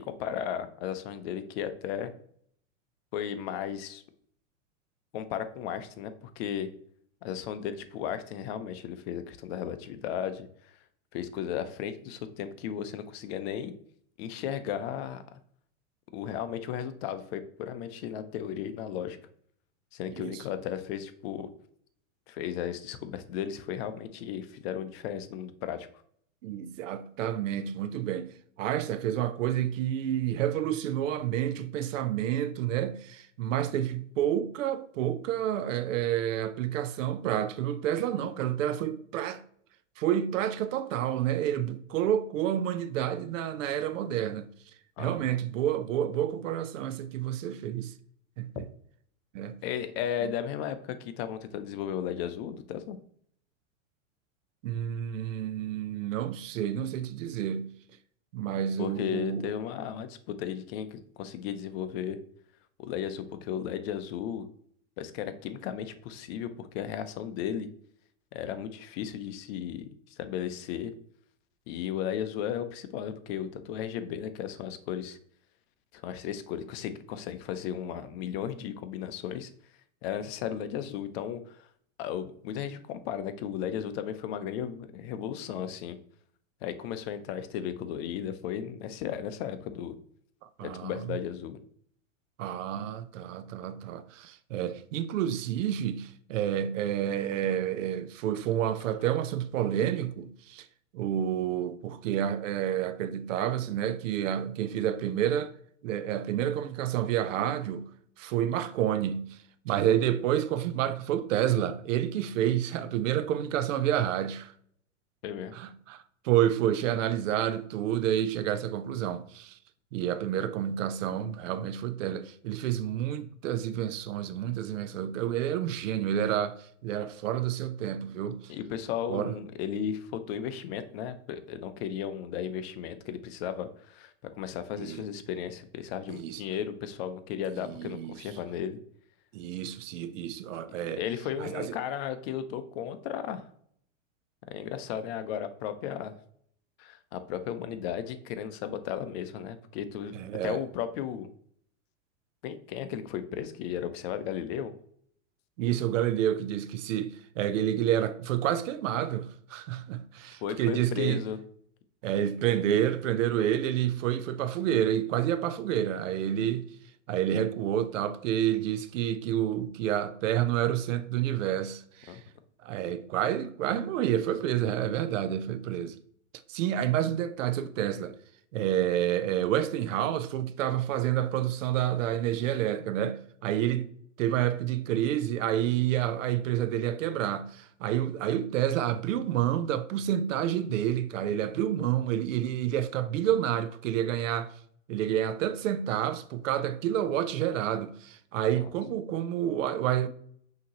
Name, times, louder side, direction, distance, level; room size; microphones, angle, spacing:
voice 1, 0.0-2.1 3.1-4.0 5.1-6.7 7.2-10.8 11.1-13.7 14.2-15.2 16.1-19.2 19.9-21.5 22.3-25.9 45.0-45.3 49.6-53.0 58.8-62.2 62.8-64.5 65.0-67.7 68.3-70.9 71.7-75.2 75.9-79.5 80.0-81.7 82.0-86.0 86.6-90.0 90.6-91.6 115.2-115.6 128.5-138.8 141.0-143.4 144.5-146.1 146.8-150.1 150.4-151.3 152.4-154.7 160.4-161.4 172.1-172.2 198.5-198.7, left 9 dB, 50° left, 0.6 m, -35 dB
voice 2, 20.1-20.4 26.4-28.3 28.6-39.4 40.0-44.5 45.0-47.9 48.4-48.6 49.3-49.6 54.6-57.7 58.3-59.5 90.6-91.2 92.4-100.7 100.9-105.5 105.8-107.9 108.2-109.4 109.6-114.5 115.5-119.6 119.9-128.5 129.1-129.4 134.8-135.0 136.1-136.4 137.6-138.1 139.3-141.0 141.4-141.7 150.1-150.6 155.6-161.2 162.0-166.7 167.1-172.2 172.6-176.0 176.5-178.2 178.5-183.9 184.2-194.5 194.9-200.1, right 11 dB, 75° right, 0.6 m, -29 dB
5.8 x 2.9 x 2.9 m
hypercardioid pair, 120°, 39 cm